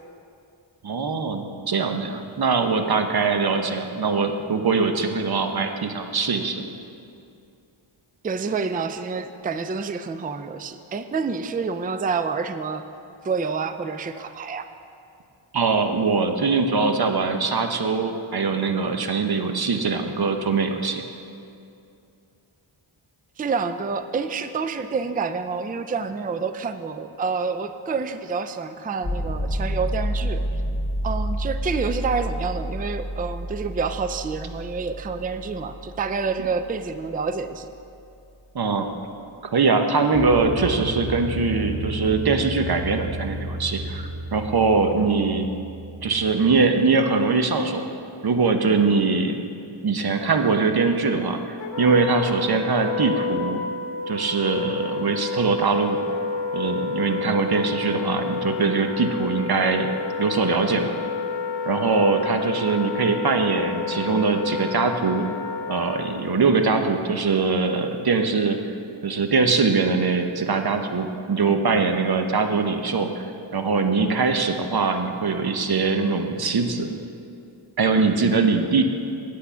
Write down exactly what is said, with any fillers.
哦，这样的呀，那我大概了解了。那我如果有机会的话，我还挺想试一试。有机会一定要试，因为感觉真的是个很好玩的游戏。哎，那你是有没有在玩什么桌游啊，或者是卡牌呀？呃，我最近主要在玩《沙丘》还有那个《权力的游戏》这两个桌面游戏。这两个，哎，是都是电影改编吗？因为这两个电影我都看过。呃，我个人是比较喜欢看那个《全游》电视剧。嗯，就是这个游戏大概是怎么样的？因为嗯对这个比较好奇，然后因为也看过电视剧嘛，就大概的这个背景能了解一些。嗯，可以啊，它那个确实是根据就是电视剧改编的《权力的游戏》，然后你就是你也你也很容易上手。如果就是你以前看过这个电视剧的话，因为它首先它的地图就是维斯特罗大陆，就是因为你看过电视剧的话，你就对这个地图应该有所了解吧。然后它就是你可以扮演其中的几个家族，呃，有六个家族，就是电视就是电视里面的那几大家族，你就扮演那个家族领袖。然后你一开始的话，你会有一些那种棋子，还有你自己的领地，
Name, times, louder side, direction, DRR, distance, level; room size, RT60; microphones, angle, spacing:
voice 1, 0.8-6.6 15.5-21.0 38.5-38.9 39.5-45.5 46.0-47.9 48.2-49.4 49.8-53.6 54.1-56.0 56.5-61.0 61.6-65.3 65.7-68.8 69.0-73.2 73.5-76.9 77.8-78.8, right 4 dB, 50° right, 6 dB, 0.8 m, -22 dB
voice 2, 8.2-12.8 13.2-14.7 23.4-30.4 31.0-37.7, right 5 dB, 20° right, 10 dB, 0.3 m, -28 dB
sound 1, 29.0-36.8 40.1-46.2, equal, 20° left, 1.5 m, -30 dB
Wind instrument woodwind instrument, 51.6-66.5, left 5 dB, 60° left, 0.7 m, -30 dB
8.4 x 8.4 x 5.6 m, 2.6 s
wide cardioid pair, 75°, 50 cm